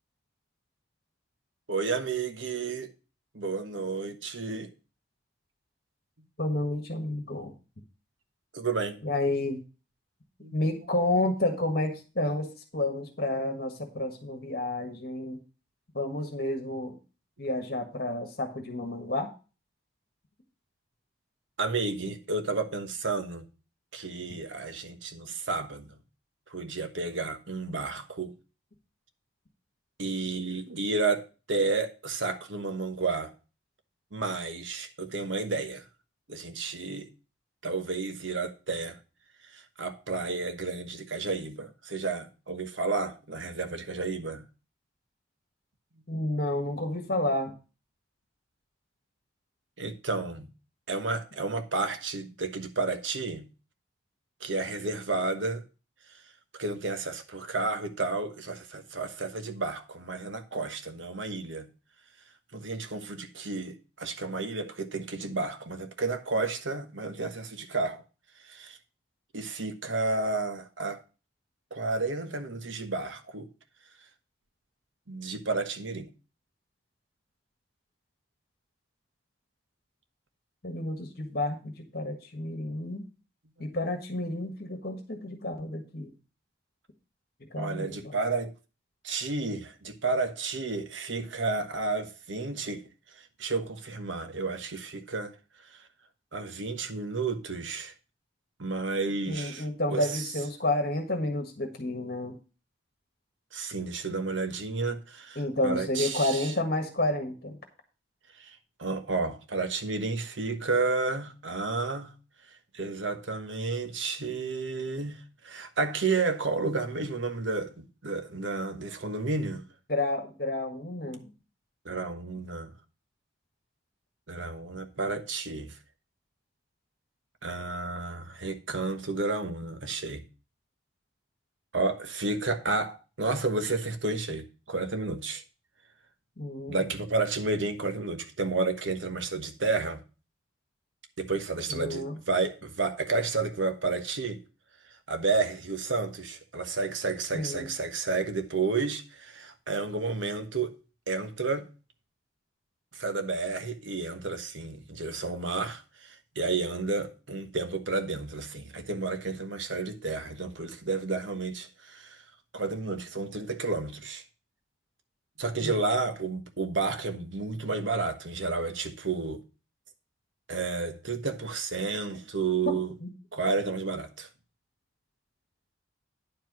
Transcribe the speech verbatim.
Oi, amigue. Boa noite. Boa noite, amigo. Tudo bem? E aí, me conta como é que estão esses planos para nossa próxima viagem? Vamos mesmo viajar para Saco de Mamaruá? Amigue, eu tava pensando que a gente no sábado podia pegar um barco e ir até o Saco do Mamanguá. Mas eu tenho uma ideia da gente talvez ir até a Praia Grande de Cajaíba. Você já ouviu falar na reserva de Cajaíba? Não, nunca ouvi falar. Então, é uma, é uma parte daqui de Paraty que é reservada, porque não tem acesso por carro e tal, e só acessa, só acessa de barco, mas é na costa, não é uma ilha. Muita gente confunde que acho que é uma ilha porque tem que ir de barco, mas é porque é na costa, mas não tem acesso de carro. E fica a quarenta minutos de barco de Paraty-Mirim. Minutos de barco de Paraty-Mirim. E Paraty-Mirim fica quanto tempo de carro daqui? De carro Olha, de mesmo. Paraty, de Paraty fica a vinte. Deixa eu confirmar, eu acho que fica a vinte minutos. Hum, Mas Então deve ser uns os... quarenta minutos daqui, né? Sim, deixa eu dar uma olhadinha. Então seria quarenta Paraty, mais quarenta. ó, ó, Paraty-Mirim fica a exatamente. Aqui é qual o lugar mesmo, o nome da, da, da- desse condomínio? Grau, Graúna. Graúna, Graúna, Paraty. Ah, Recanto Graúna, achei. Ó, fica a. Nossa, você acertou em cheio. quarenta minutos. Daqui para Hum, Paraty-Mirim, quarenta minutos, porque tem uma hora que entra uma estrada de terra, depois que sai da estrada de. hum. Vai, vai, aquela estrada que vai para Paraty, a B R, Rio Santos, ela segue, segue, segue, segue, Sim. segue, segue, depois, em algum momento, entra, sai da B R e entra assim, em direção ao mar, e aí anda um tempo para dentro, assim. Aí tem uma hora que entra uma estrada de terra, então por isso que deve dar realmente quarenta minutos, que são trinta quilômetros. Só que de lá, o, o barco é muito mais barato. Em geral, é tipo é trinta por cento, quarenta por cento mais barato.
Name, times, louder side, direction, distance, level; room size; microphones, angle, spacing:
voice 1, 1.7-2.9 3.3-4.7 8.5-9.0 10.4-10.5 21.6-23.5 23.9-25.9 26.5-28.3 30.0-33.3 34.1-35.8 36.3-37.1 37.6-39.0 39.5-44.4 49.8-50.5 50.9-53.5 54.4-55.6 56.6-61.7 62.5-68.0 68.4-68.8 69.3-71.0 71.7-73.5 75.1-76.1 83.6-83.7 87.6-88.5 89.0-92.8 93.4-95.3 95.7-95.8 96.3-97.9 98.6-100.1 103.5-106.5 108.4-112.1 112.7-119.6 121.8-122.7 124.3-125.8 127.4-130.2 131.7-135.4 136.7-140.0 141.2-144.4 145.1-150.7 151.1-151.7 152.9-162.2 162.5-164.2 165.4-169.4 170.5-172.9 173.3-174.3, right 3 dB, 85° right, 1.3 m, -31 dB
voice 2, 6.4-7.5 9.0-9.6 10.5-12.5 12.7-15.4 15.9-17.0 17.4-19.3 46.1-47.5 80.6-83.0 83.6-86.1 87.4-88.2 99.3-102.4 105.3-107.6 119.9-121.3 136.4-136.8 141.7-142.2 147.3-147.7 165.6-165.8 172.6-172.7 173.0-173.1, left 1 dB, 55° left, 1.6 m, -30 dB
10.0 x 4.8 x 6.1 m
head